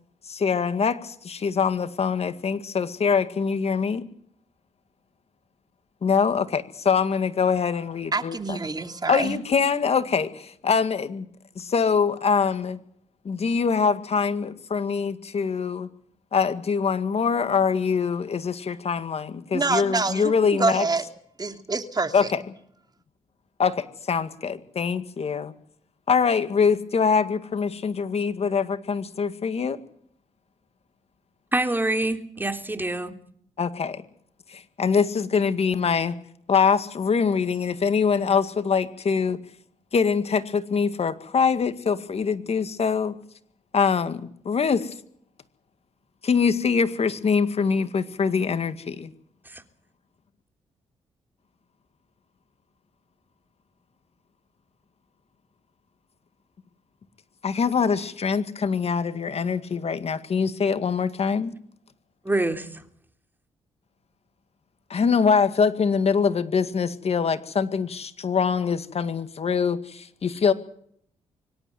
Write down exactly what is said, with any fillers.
Sierra next. She's on the phone, I think. So Sierra, can you hear me? No? Okay. So I'm going to go ahead and read. I can hear you. Sorry. Oh, you can? Okay. Um, so um, do you have time for me to uh, do one more, or are you, is this your timeline? Because no, you're, no, you're really go next. Ahead. It's, it's perfect. Okay. Okay. Sounds good. Thank you. All right, Ruth, do I have your permission to read whatever comes through for you? Hi, Lori. Yes, you do. Okay. And this is going to be my last room reading. And if anyone else would like to get in touch with me for a private, feel free to do so. Um, Ruth, can you say your first name for me with for the energy? I have a lot of strength coming out of your energy right now. Can you say it one more time? Ruth. I don't know why. I feel like you're in the middle of a business deal, like something strong is coming through. You feel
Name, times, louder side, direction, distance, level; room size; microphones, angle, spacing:
voice 1, 0.3-4.1 6.0-8.6 9.1-11.3 11.6-12.8 13.3-15.9 16.3-20.9 22.1-22.4 23.6-25.5 26.1-29.8 33.6-34.0 34.5-36.1 36.5-39.4 39.9-43.2 43.7-44.9 46.2-49.1 57.4-61.5 64.9-70.5, left 6 dB, 55° left, 2.0 m, -24 dB
voice 2, 8.1-9.4 19.5-21.0 21.4-22.3, right 3 dB, 30° right, 3.0 m, -26 dB
voice 3, 31.5-33.1 49.4-49.6 62.2-62.8, right 2 dB, 15° right, 3.3 m, -26 dB
25.0 x 12.5 x 9.3 m
cardioid pair, 60°, 13 cm